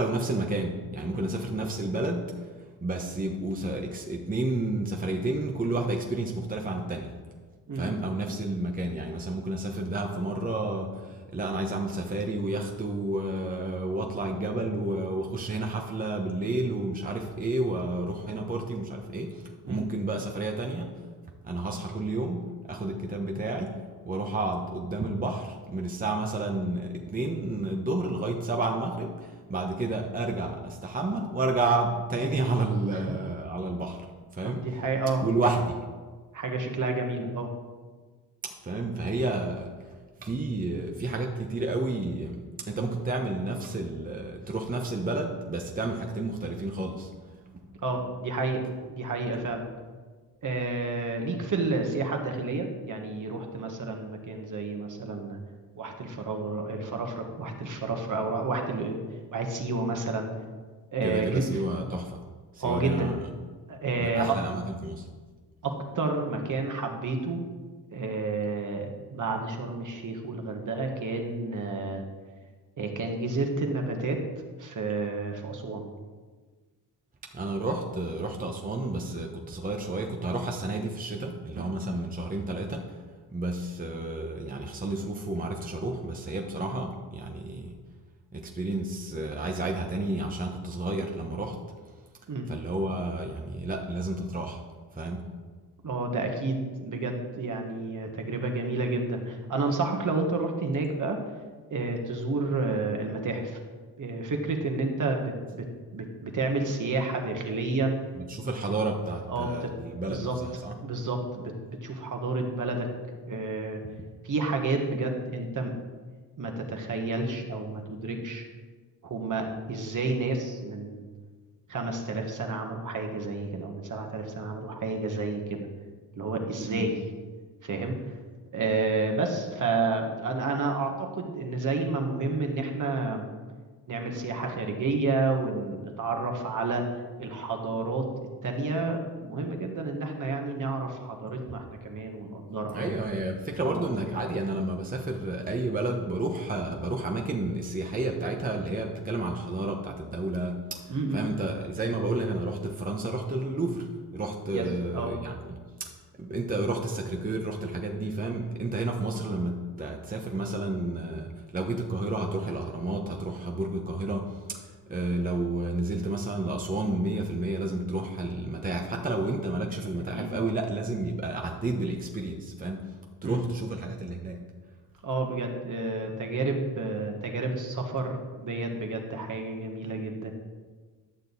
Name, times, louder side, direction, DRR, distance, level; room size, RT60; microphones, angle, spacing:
voice 1, 0.0-2.3 2.8-7.1 7.8-21.0 21.4-23.8 24.0-34.1 34.3-34.6 35.2-35.8 38.4-39.7 40.2-47.8 61.0-62.2 62.5-63.2 64.0-65.1 77.3-83.0 83.3-87.7 88.3-91.6 92.5-94.6 94.9-95.2 108.2-110.7 126.7-126.9 142.7-155.9 156.1-172.9 173.2-174.4, right 2 dB, 20° right, 2 dB, 1.0 m, -31 dB
voice 2, 34.4-35.2 36.3-37.5 47.8-49.6 50.4-55.4 55.7-59.0 59.3-60.3 60.9-61.6 62.6-63.1 63.7-64.4 65.6-67.4 67.9-72.0 72.8-74.2 74.6-75.9 81.5-81.7 92.3-92.5 95.8-101.2 101.7-103.6 104.0-105.6 105.9-107.9 109.3-109.7 110.1-110.3 110.8-112.9 113.3-113.8 114.2-115.7 116.4-118.4 119.0-121.0 121.7-125.7 126.2-126.9 127.6-128.2 128.5-133.2 133.9-136.8 137.2-138.0 138.4-142.9 143.6-143.9 150.9-151.2 154.5-154.6 154.9-155.1 170.1-170.5 173.2-173.4 175.0-180.3, right 3 dB, 45° right, 3 dB, 1.6 m, -30 dB
11.5 x 6.6 x 4.1 m, 1.4 s
cardioid pair, 80°, 41 cm